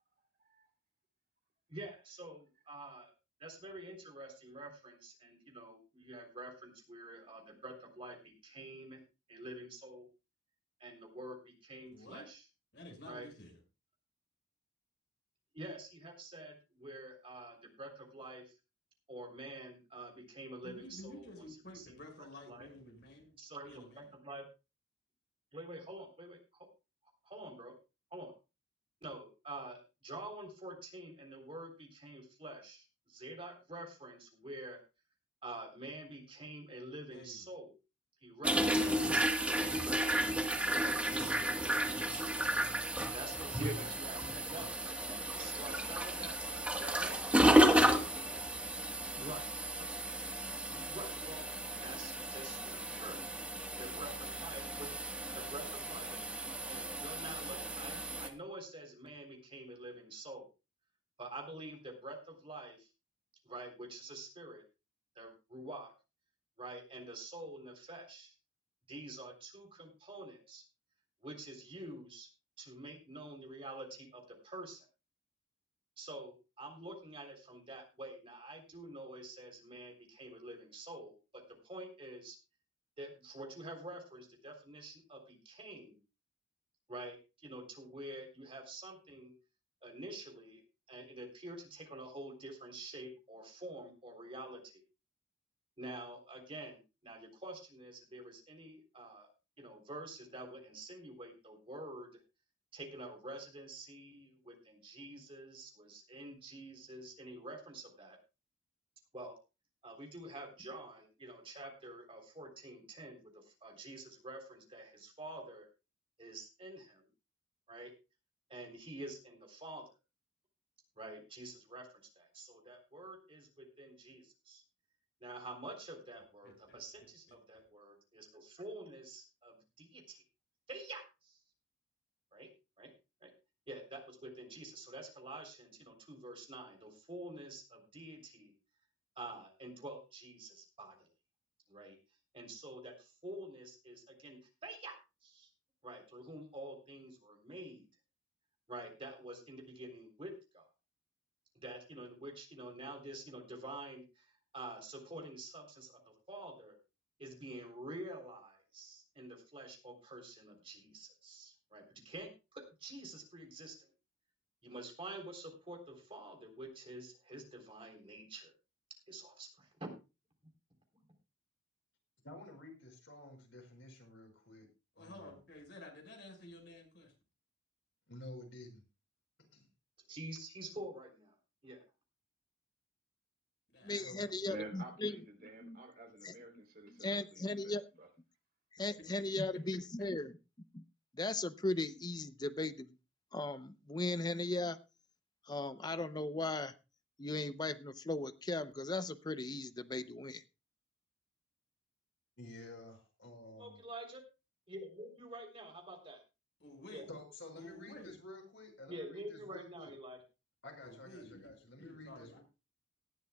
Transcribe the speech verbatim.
Yeah, so uh, that's very interesting reference, and you know you have reference where uh, the breath of life became a living soul, and the Word became what? flesh. That is not right? what he said. Yes, you have said where uh, the breath of life or man uh, became a living did soul. You just once the breath, breath of life, life. Man? So the breath of life. Wait, wait, hold on, wait, wait, hold, hold on, bro, hold on. No, uh, John one fourteen, and the Word became flesh. Zadok reference where uh, man became a living hey. soul. He referenced. That's what he Right. Right. Well, that's just the term. The breath of life. The breath of life. You're not looking. I, I know it says man became a living soul, but I believe the breath of life, right, which is a spirit, the ruach, right, and the soul, nefesh. These are two components which is used to make known the reality of the person. So I'm looking at it from that way. Now, I do know it says man became a living soul, but the point is that for what you have referenced, the definition of became, right, you know, to where you have something initially and it appeared to take on a whole different shape or form or reality. Now, again, now your question is if there is any, uh, you know, verses that would insinuate the Word taking up residency within Jesus, was in Jesus, any reference of that? Well, uh, we do have John, you know, chapter uh, fourteen ten, with the, uh, Jesus reference that his Father is in him, right? And he is in the Father, right? Jesus referenced that. So that Word is within Jesus. Now, how much of that Word, a percentage of that Word, is the fullness of deity? Right, right, right. Yeah, that was within Jesus. So that's Colossians, you know, two verse nine. The fullness of deity uh, indwelt Jesus bodily, right? And so that fullness is again, right, through whom all things were made, right? That was in the beginning with God. That, you know, in which, you know, now this, you know, divine uh, supporting substance of the Father is being realized in the flesh or person of Jesus. Right, but you can't put Jesus pre-existing. You must find what support the Father, which is his divine nature, his offspring. I want to read the Strong's definition real quick. Well, hold on. Okay, Zadok, did that answer your damn question? No, it didn't. He's he's full right now. Yeah. I mean, and the other, Man, I believe the damn. I, as an American citizen, and and the, and, and the other, to be fair. That's a pretty easy debate to um, win, Hania. Um, I don't know why you ain't wiping the floor with Cap, because that's a pretty easy debate to win. Yeah. Um, Smoke Elijah? Yeah, we'll do right now. How about that? Yeah. So, so let me read this real quick. Let yeah, me read this right now, Elijah. I got you, I got you, I got you. Let me read this.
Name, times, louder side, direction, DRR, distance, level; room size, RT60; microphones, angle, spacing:
voice 1, 1.7-3.1 3.4-9.0 9.3-10.1 10.8-12.4 13.0-13.3 15.5-18.4 19.1-21.9 22.2-22.7 23.4-24.5 25.5-26.7 27.2-27.7 28.1-28.3 29.0-34.8 35.4-37.7 38.2-42.3 43.1-44.7 45.4-46.4 47.0-47.1 49.1-49.5 49.8-49.9 50.7-51.5 51.8-53.2 53.7-55.0 55.3-56.2 56.5-60.5 61.2-62.9 63.4-64.6 65.2-65.9 66.6-68.3 68.9-70.6 71.2-72.3 72.6-74.9 76.0-82.4 83.0-86.0 86.9-89.3 89.8-90.6 90.9-94.7 95.8-99.3 99.6-102.2 102.7-108.2 109.1-109.4 109.8-115.7 116.2-117.1 117.7-117.9 118.5-119.8 121.0-121.9 122.2-124.6 125.2-130.2 130.7-131.4 132.3-132.5 132.8-132.9 133.2-133.3 133.7-138.5 139.2-141.0 141.7-142.0 142.3-145.0 145.2-145.5 145.8-147.9 148.7-150.7 151.6-156.8 157.2-163.9 164.6-168.5 169.1-169.9 180.1-181.3 181.6-181.8 203.6-204.2 204.7-206.2 206.9-207.1 208.9-210.2, right 1 dB, 30° right, 3 dB, 3.6 m, -48 dB
voice 2, 11.9-12.2 12.7-13.5 20.6-23.3 23.6-24.0 37.1-37.5 126.4-127.1 127.5-127.6 175.0-177.1 183.7-184.6 188.8-188.9 189.1-189.8 190.2-190.3 206.6-207.1 207.6-208.2 210.8-211.5 211.8-212.4, left 1 dB, 60° left, 2 dB, 5.5 m, -52 dB
sound 1, 38.4-58.3, right 1 dB, 5° right, 1.4 m, -33 dB
voice 3, 43.5-44.5 44.8-45.7 46.5-49.0 53.9-55.4 184.5-188.1, right 2 dB, 50° right, 4 dB, 3.5 m, -50 dB
voice 4, 172.2-174.7 175.0-175.4 178.1-178.8 179.5-179.7 183.9-184.2 202.4-203.8 207.1-209.9 210.6-212.4, left 2 dB, 80° left, 3 dB, 5.6 m, -52 dB
voice 5, 183.8-185.2 185.6-185.8 186.2-186.3 186.9-187.9 188.7-190.3 190.7-190.8 191.1-192.9 193.3-194.8 195.5-196.7 197.2-200.4, left 2 dB, 20° left, 12 dB, 0.6 m, -37 dB
18.5 x 12.0 x 2.3 m, 0.28 s
head